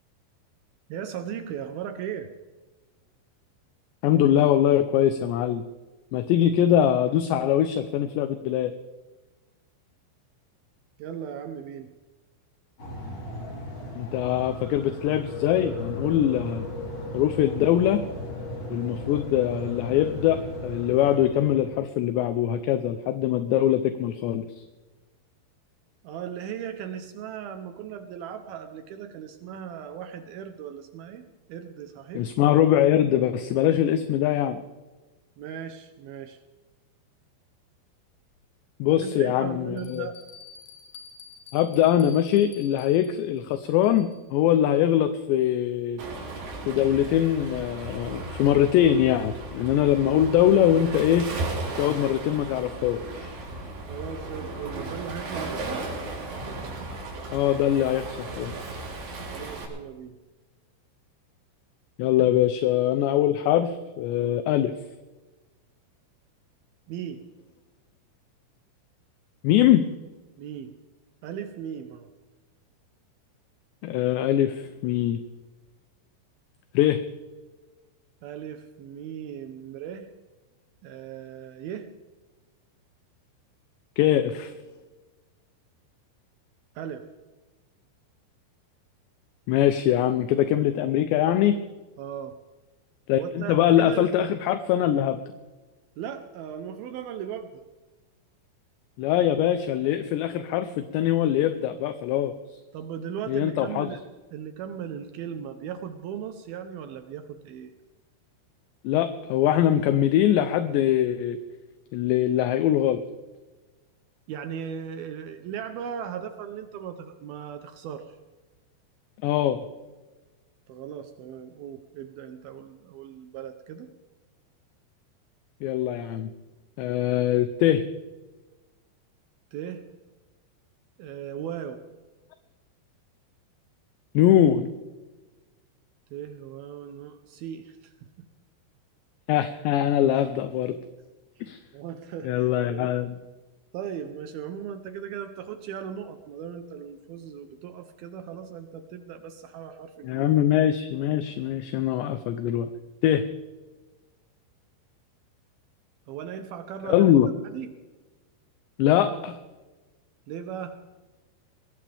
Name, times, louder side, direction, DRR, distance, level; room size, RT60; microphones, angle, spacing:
voice 1, 0.9-2.3 11.0-11.9 26.0-32.3 35.4-36.4 38.9-40.2 53.9-55.9 59.3-60.2 66.9-67.2 70.4-70.7 71.2-72.1 78.2-80.1 80.8-81.9 86.8-87.0 92.0-92.3 93.1-94.3 96.0-97.6 102.7-104.0 104.3-107.7 114.3-118.2 120.7-123.9 129.5-129.8 131.0-131.8 136.1-137.9 141.4-141.5 141.7-143.2 143.7-150.4 156.1-157.2 157.4-157.7 160.3-160.8, right 8 dB, 85° right, 7 dB, 2.1 m, -37 dB
voice 2, 4.0-5.6 6.1-8.7 14.0-16.7 17.1-18.0 18.7-20.4 20.6-24.6 32.1-34.6 38.8-40.1 41.5-46.0 46.7-51.3 51.8-53.3 57.3-58.9 62.0-64.7 69.4-69.9 73.8-75.2 76.7-77.0 84.0-84.5 89.5-91.6 93.1-95.2 99.0-102.3 103.3-103.9 108.8-111.4 111.9-113.0 119.2-119.6 125.6-126.3 126.8-127.8 134.1-134.7 139.3-140.8 141.5-141.6 142.2-143.2 150.0-152.7 153.0-153.3 156.9-157.3 158.8-159.4, left 11 dB, 80° left, 10 dB, 2.7 m, -22 dB
Alarm in big City, 12.8-21.8, left 1 dB, 35° left, 4.4 m, -36 dB
Bell, 38.2-38.3 38.9-39.0 39.8-44.3, left 5 dB, 60° left, 4.3 m, -49 dB
Waves surf, 46.0-59.7, right 2 dB, 55° right, 5.1 m, -35 dB
22.0 x 17.5 x 3.5 m, 1.2 s
omnidirectional pair, 5.6 m